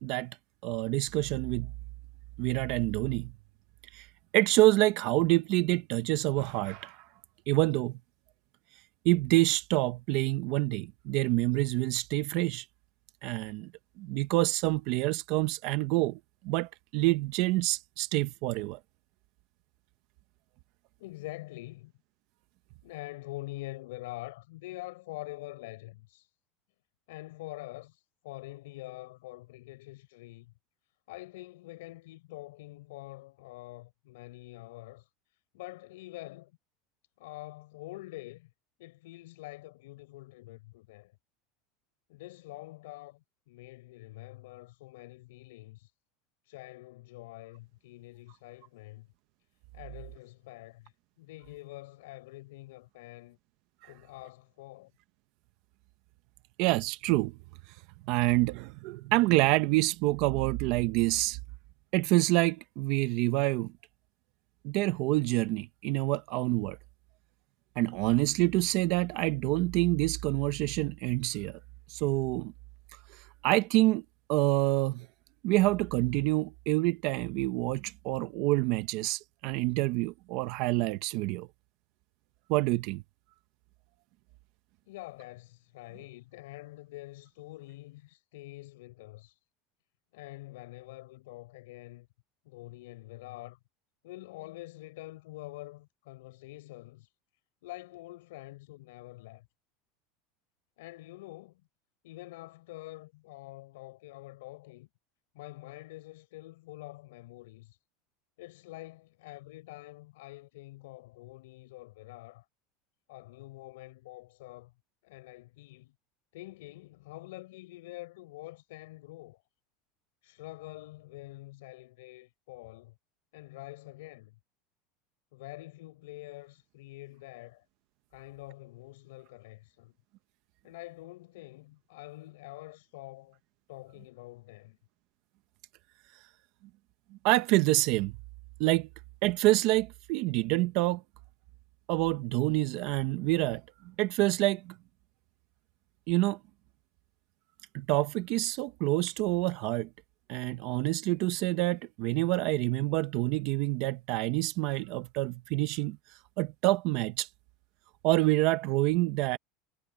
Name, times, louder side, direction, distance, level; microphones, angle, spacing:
voice 1, 0.6-1.7 2.4-3.3 3.9-4.1 4.3-7.0 7.5-8.0 9.0-12.6 13.2-13.7 14.0-18.8 56.6-57.4 58.1-61.4 61.9-63.7 64.6-66.8 67.8-71.6 71.9-72.5 73.1-74.0 74.3-75.1 75.4-81.5 82.5-83.0 137.2-138.1 138.6-138.9 139.2-141.0 141.9-143.6 144.0-144.7 146.1-146.4 147.7-149.9 150.3-156.0 156.4-157.3 158.0-159.4, right 19 dB, 45° right, 0.7 m, -27 dB
voice 2, 21.0-21.9 22.8-26.3 27.1-30.5 31.1-35.1 35.5-36.6 37.2-38.5 38.8-41.1 42.1-45.9 46.5-49.1 49.7-50.9 51.2-53.4 53.8-54.9 84.9-89.4 90.1-92.1 92.5-93.6 94.0-97.1 97.6-99.4 100.8-101.6 102.0-104.9 105.3-107.8 108.4-112.5 113.1-114.7 115.0-115.9 116.3-119.4 120.2-122.9 123.3-124.3 125.3-127.6 128.1-129.9 130.6-133.4 133.7-134.8, left 19 dB, 75° left, 5.5 m, -46 dB
supercardioid pair, 175°, 0 cm